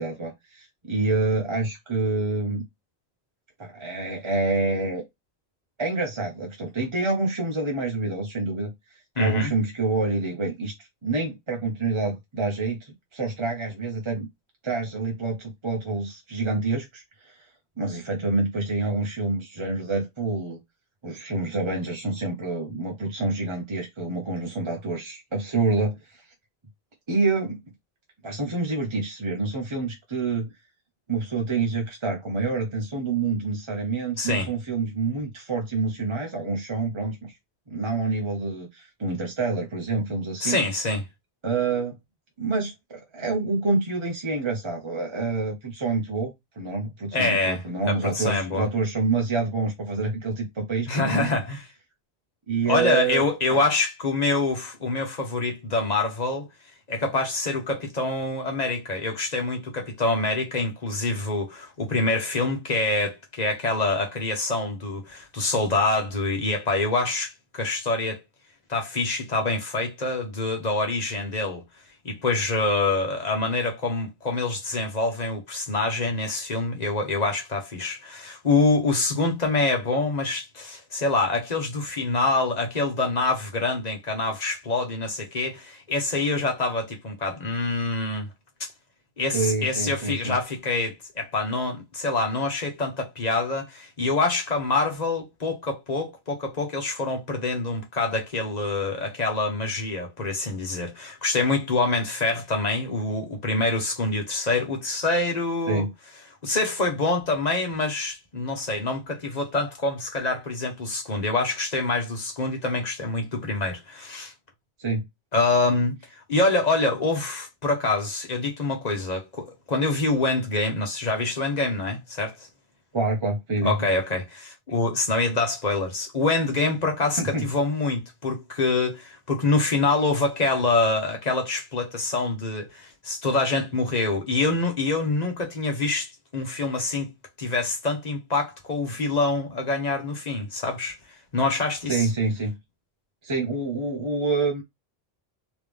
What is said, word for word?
vá. E uh, acho que pá, é, é, é engraçado a questão. E tem alguns filmes ali mais duvidosos, sem dúvida. Tem alguns Uhum. filmes que eu olho e digo, bem, isto nem para a continuidade dá jeito, só estraga, às vezes até traz ali plot, plot holes gigantescos, mas efetivamente depois tem alguns filmes do género Deadpool, os filmes da Avengers são sempre uma produção gigantesca, uma conjunção de atores absurda, e uh, pá, são filmes divertidos de se ver, não são filmes que te- uma pessoa tem que estar com a maior atenção do mundo necessariamente, não Sim. são filmes muito fortes emocionais, alguns são, prontos, mas não ao nível de, de um Interstellar, por exemplo, filmes assim. Sim, sim. Uh, mas é, o conteúdo em si é engraçado. A, a produção é muito boa, por norma. A produção é, é, por norma. A os, produção atores, é boa. Os atores são demasiado bons para fazer aquele tipo de papéis. E, Olha, uh... eu, eu acho que o meu, o meu favorito da Marvel é capaz de ser o Capitão América. Eu gostei muito do Capitão América, inclusive o, o primeiro filme, que é, que é aquela a criação do, do soldado. E epá, eu acho que a história está fixe e está bem feita de, da origem dele. E depois uh, a maneira como, como eles desenvolvem o personagem nesse filme, eu, eu acho que está fixe. O, o segundo também é bom, mas sei lá, aqueles do final, aquele da nave grande em que a nave explode e não sei o quê, esse aí eu já estava tipo um bocado. Hum, esse sim, esse sim, eu sim, fi, já fiquei. Epá, não, sei lá, não achei tanta piada. E eu acho que a Marvel, pouco a pouco, pouco a pouco, eles foram perdendo um bocado aquele, aquela magia, por assim dizer. Gostei muito do Homem de Ferro também, o, o primeiro, o segundo e o terceiro. O terceiro. Sim. O terceiro foi bom também, mas não sei, não me cativou tanto como se calhar, por exemplo, o segundo. Eu acho que gostei mais do segundo e também gostei muito do primeiro. Sim. Um, e olha, olha, houve, por acaso, eu digo-te uma coisa, quando eu vi o Endgame, não sei, já viste o Endgame, não é? Certo? Claro, claro. Sim. Ok, ok. O, senão ia dar spoilers. O Endgame, por acaso, cativou-me muito, porque, porque no final houve aquela, aquela despoletação de se toda a gente morreu, e eu, e eu nunca tinha visto um filme assim que tivesse tanto impacto com o vilão a ganhar no fim, sabes? Não achaste isso? Sim, sim, sim. Sim, o... o, o uh...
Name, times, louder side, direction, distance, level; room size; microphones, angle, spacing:
voice 1, 0.0-2.6 3.6-5.0 5.8-14.3 14.6-17.5 17.8-20.6 21.0-26.3 27.1-27.6 28.2-30.5 31.1-37.3 37.7-40.6 41.4-42.0 42.4-51.3 52.5-53.2 53.5-53.7 89.3-90.4 105.7-105.9 114.8-115.1 122.9-123.9 127.2-127.4 141.9-142.6 143.2-144.6, right 3 dB, 30° right, 0.8 m, -27 dB
voice 2, 9.2-9.5 34.2-34.5 40.4-41.0 47.1-48.7 50.9-51.6 52.7-56.5 56.9-68.2 68.7-71.6 72.0-88.3 88.6-88.7 89.2-105.9 106.4-114.3 115.3-116.0 116.3-122.5 123.6-137.1 137.4-141.0 141.3-142.1, left 3 dB, 45° left, 1.1 m, -26 dB
3.4 x 3.0 x 3.4 m
omnidirectional pair, 1.0 m